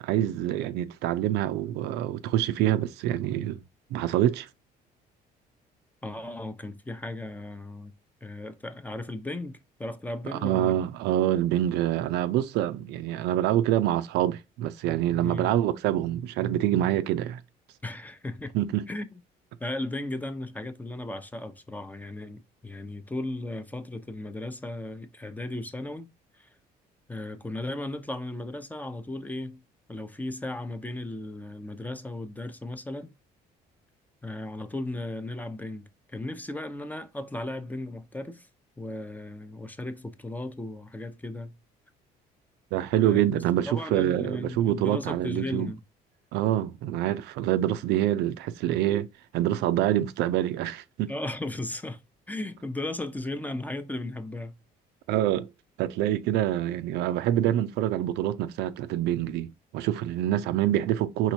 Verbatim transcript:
عايز يعني تتعلمها و- وتخش فيها، بس يعني ما حصلتش. اه وكان في حاجة، آه، تع- عارف البنج؟ تعرف تلعب بنج ولا لا؟ اه اه البنج، انا بص يعني انا بلعبه كده مع اصحابي، بس يعني لما مم. بلعبه بكسبهم، مش عارف بتيجي معايا كده يعني. لا البنج ده من الحاجات اللي انا بعشقها بصراحة، يعني يعني طول فترة المدرسة، اعدادي وثانوي، آه، كنا دايما نطلع من المدرسة على طول ايه، لو في ساعة ما بين المدرسة والدرس مثلا، آه، على طول ن- نلعب بينج. كان نفسي بقى إن أنا أطلع لاعب بينج محترف و- وأشارك في بطولات وحاجات كده. ده حلو آه، جدا، انا بس بشوف طبعا ال- آه، بشوف بطولات الدراسة على اليوتيوب. بتشغلنا. اه انا عارف والله، الدراسة دي هي اللي تحس ان ايه، الدراسة هتضيع لي مستقبلي. اه بالظبط. الدراسة بتشغلنا عن الحاجات اللي بنحبها. اه هتلاقي كده يعني، انا بحب دايما اتفرج على البطولات نفسها بتاعت البينج دي، واشوف الناس عمالين بيحدفوا الكورة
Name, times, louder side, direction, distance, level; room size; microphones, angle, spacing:
voice 1, 0.0-3.6 3.9-4.5 10.2-17.4 18.5-18.8 42.7-45.7 46.3-49.1 49.3-51.1 55.1-55.5 55.8-61.3, right 12 dB, 85° right, 0.5 m, -26 dB
voice 2, 6.0-8.0 8.2-10.8 15.2-15.5 17.8-18.5 18.9-19.1 19.6-26.1 26.3-26.5 27.1-29.6 29.9-33.1 34.2-38.5 38.8-41.6 43.0-45.8 51.1-52.0 52.3-54.6, left 2 dB, 10° left, 0.6 m, -36 dB
4.5 x 4.0 x 2.7 m
cardioid pair, 110°, 17 cm